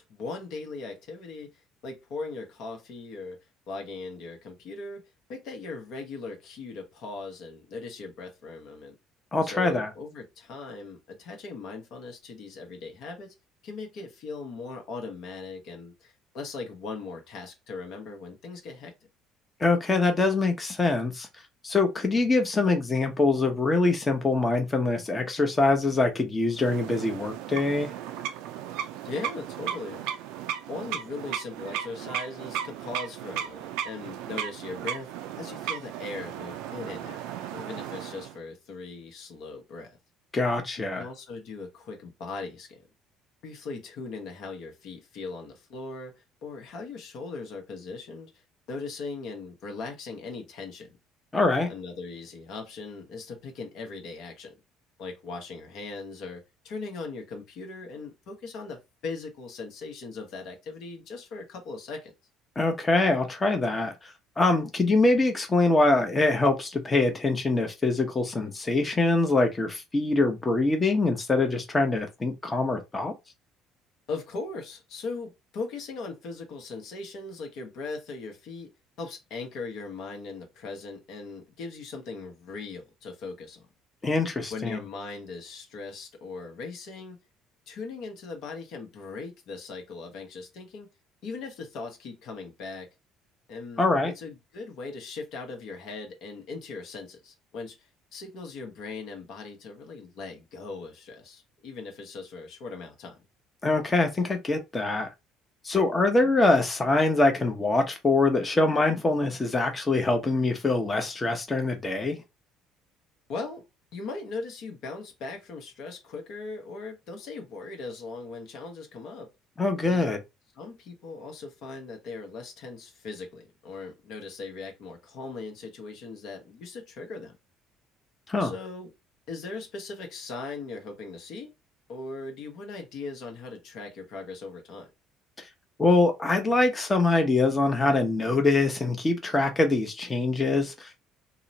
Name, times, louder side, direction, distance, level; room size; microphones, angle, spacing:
voice 1, 0.0-3.4 3.7-5.0 5.3-8.9 9.4-13.3 13.6-19.1 29.0-30.0 30.7-37.2 37.5-40.0 40.9-42.8 43.4-51.0 51.7-54.6 55.0-62.1 74.1-78.7 79.0-83.6 84.5-87.2 87.7-90.9 91.2-92.9 93.5-103.2 113.3-113.7 113.9-119.3 119.8-120.1 120.5-127.4 128.4-128.9 129.3-131.5 131.9-134.9, left 3 dB, 65° left, 0.8 m, -39 dB
voice 2, 9.3-9.9 19.6-21.3 21.6-27.9 40.3-41.1 51.3-51.7 62.6-73.1 84.0-84.8 93.8-94.1 103.6-105.1 105.6-112.2 119.6-120.2 128.3-128.5 135.4-135.5 135.8-141.0, left 2 dB, 25° left, 0.7 m, -24 dB
sound 1, 26.5-38.4, right 10 dB, 75° right, 0.3 m, -36 dB
2.9 x 2.0 x 2.6 m
hypercardioid pair, 60°, 0 cm